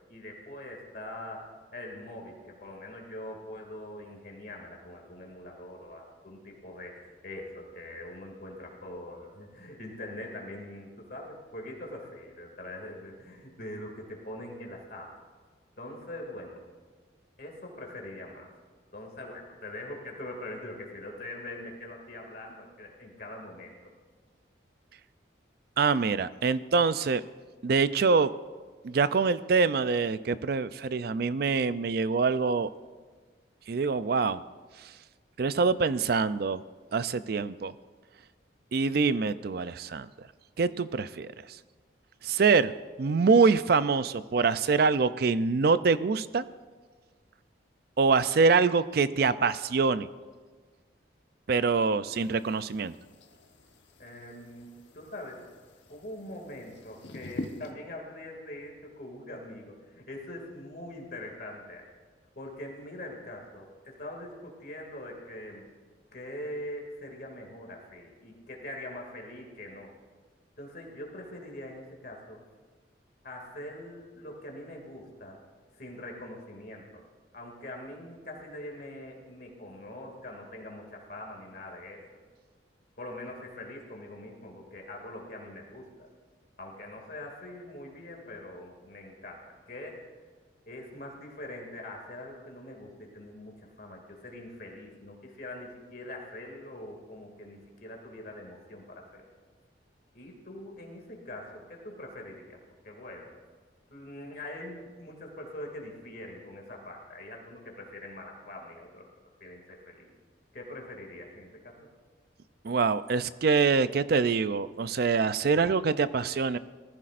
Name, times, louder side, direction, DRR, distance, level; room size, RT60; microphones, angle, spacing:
voice 1, 0.0-15.1 15.8-16.6 17.4-18.5 18.9-23.7 54.0-55.4 55.9-61.9 62.4-65.7 66.1-70.0 70.6-72.4 73.2-75.4 75.8-77.0 77.3-82.0 83.0-86.1 86.6-90.1 90.7-99.3 100.1-102.6 102.8-103.3 103.9-109.1 109.4-110.1 110.5-111.9, left 1 dB, 50° left, 1 dB, 2.4 m, -43 dB
voice 2, 25.8-27.2 27.6-28.3 28.8-32.7 33.7-34.4 35.4-36.6 36.9-37.7 38.7-40.1 40.6-41.3 42.2-42.7 43.0-46.4 48.0-50.1 51.5-52.9 112.6-116.6, right 4 dB, 55° right, 14 dB, 0.4 m, -25 dB
sound 1, 52.1-57.7, left 2 dB, 70° left, 1.1 m, -45 dB
19.5 x 14.0 x 2.5 m, 1.5 s
head